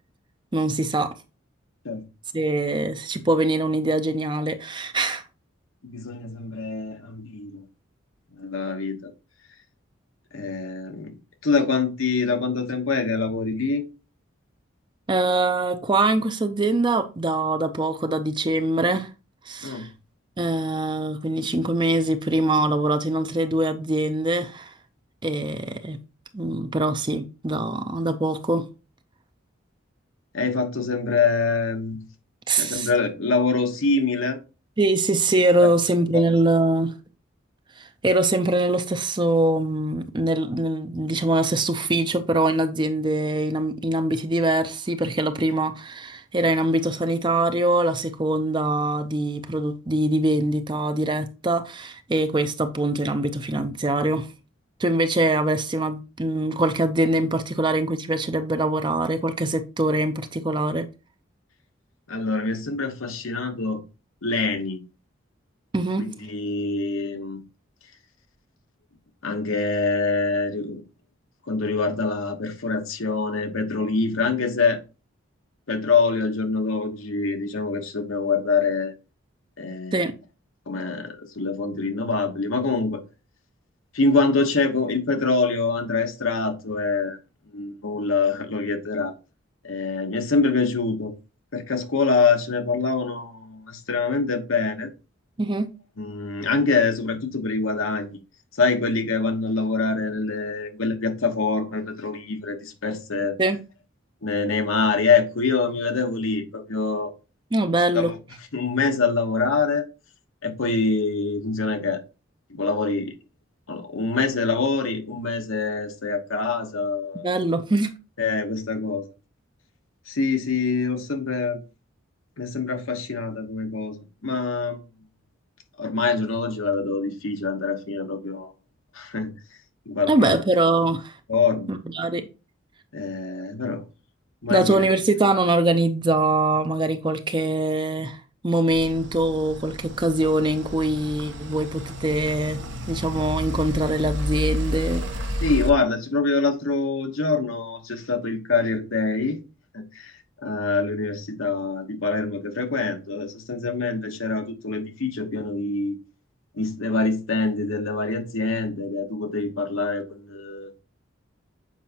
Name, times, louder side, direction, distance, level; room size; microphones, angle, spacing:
voice 1, 0.5-1.1 2.3-5.2 15.1-19.1 19.5-19.9 20.4-24.7 25.2-26.0 26.3-28.6 32.5-32.9 34.8-36.9 37.8-54.3 54.8-60.9 65.7-66.1 79.9-80.1 95.4-95.7 103.4-103.6 107.5-108.1 117.2-117.9 130.1-131.2 131.7-132.3 134.5-142.6 142.9-145.4, right 2 dB, 20° right, 0.5 m, -23 dB
voice 2, 5.8-7.6 8.3-9.1 10.3-11.1 11.4-13.8 19.6-19.9 30.3-32.0 32.5-34.4 35.6-35.7 36.1-36.2 62.1-63.8 64.2-64.8 66.0-67.4 69.2-70.8 71.5-74.8 75.7-78.9 79.6-80.0 80.7-83.0 83.9-87.2 87.5-89.1 89.6-91.1 91.5-94.9 96.0-98.2 98.5-103.4 104.2-107.1 107.9-108.2 108.5-109.9 110.4-112.0 112.5-113.1 113.7-117.3 118.2-119.0 120.1-121.6 122.4-124.0 124.2-124.8 125.8-128.5 128.9-129.3 129.9-130.4 131.3-131.7 132.9-133.8 134.4-134.9 145.4-149.4 149.7-150.1 150.4-156.0 156.5-160.7, left 4 dB, 80° left, 1.1 m, -25 dB
sound 1, 138.7-145.7, equal, 60° right, 0.9 m, -31 dB
7.3 x 5.2 x 2.9 m
head